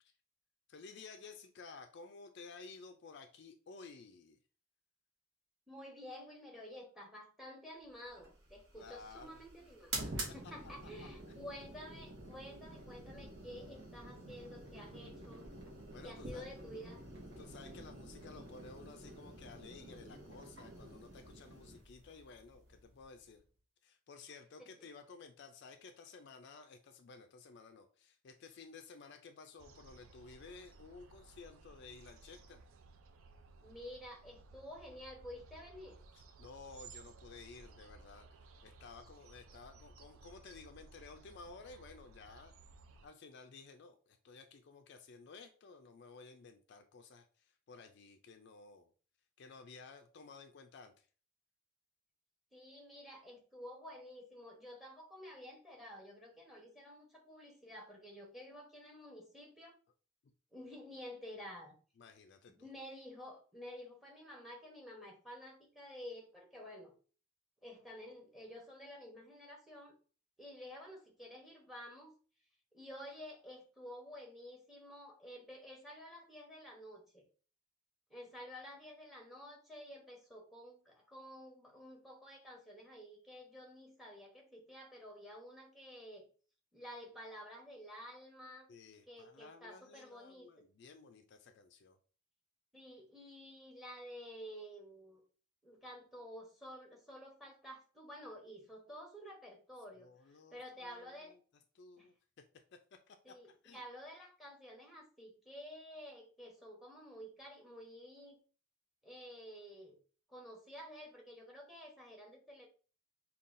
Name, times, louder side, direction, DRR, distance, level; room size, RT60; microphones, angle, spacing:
voice 1, 0.7-4.4 8.7-9.4 10.4-10.5 11.3-11.4 15.9-16.5 17.3-23.4 23.8-32.6 36.4-38.3 38.6-42.5 43.0-48.9 49.4-51.1 62.0-62.7 88.7-92.0 100.0-101.4 101.7-102.4 103.1-103.8, left 4 dB, 50° left, 6 dB, 0.4 m, -54 dB
voice 2, 5.7-15.5 16.0-17.0 24.6-24.7 33.6-36.0 52.5-59.8 60.5-61.8 62.5-66.9 67.6-69.9 70.4-72.2 72.7-77.2 78.1-86.3 86.7-88.7 89.1-90.5 92.7-95.2 95.6-101.4 102.0-102.1 103.2-108.4 109.0-110.0 110.3-112.7, equal, ahead, 0 dB, 0.9 m, -51 dB
sound 1, 8.1-23.4, right 1 dB, 55° right, 1.1 m, -48 dB
sound 2, 29.6-43.1, right 3 dB, 70° right, 0.4 m, -58 dB
5.3 x 2.3 x 2.5 m, 0.39 s
head